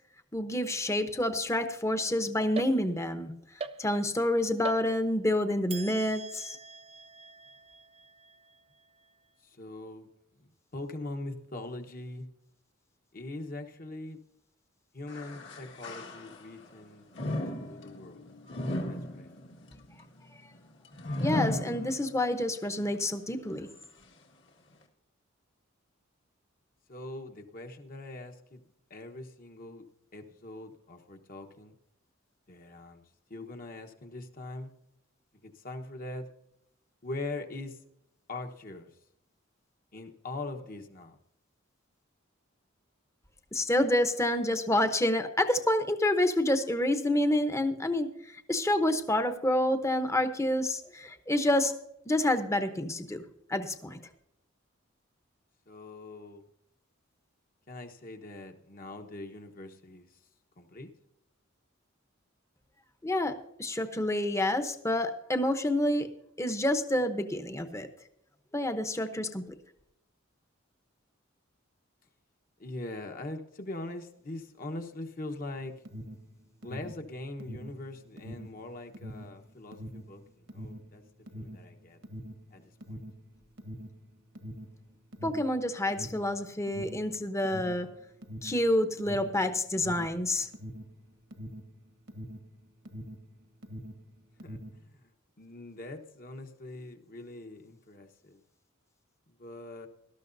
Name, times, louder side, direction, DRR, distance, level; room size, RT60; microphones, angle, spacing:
voice 1, 0.3-3.3 3.8-6.6 21.2-23.7 43.5-51.7 52.1-53.2 53.5-54.0 63.0-63.3 63.6-66.1 66.4-67.9 68.5-69.5 85.2-87.9 88.4-90.5, left 1 dB, 15° left, 8 dB, 0.9 m, -28 dB
sound 1, 2.6-3.2 3.6-4.3 4.6-5.3 5.7-9.2, right 5 dB, 30° right, 0.4 m, -44 dB
voice 2, 9.4-10.1 10.4-12.3 13.1-14.2 14.9-18.2 18.9-19.3 26.9-28.6 28.9-29.8 30.1-31.7 32.5-33.0 33.3-34.7 35.4-36.3 37.0-37.8 38.3-38.9 39.9-41.2 55.7-56.4 57.7-60.1 60.6-60.9 72.6-75.7 76.6-81.0 81.3-82.0 82.5-83.0 94.4-94.6 94.9-98.4 99.4-99.9, left 2 dB, 45° left, 4 dB, 1.2 m, -42 dB
sound 2, 15.1-16.6 17.1-22.4 22.9-23.0 23.8-23.9, left 1 dB, 60° left, 1.8 m, -36 dB
Alarm, 75.8-93.3 93.6-94.8, equal, 65° right, 1.3 m, -44 dB
18.0 x 13.0 x 2.7 m, 0.78 s
head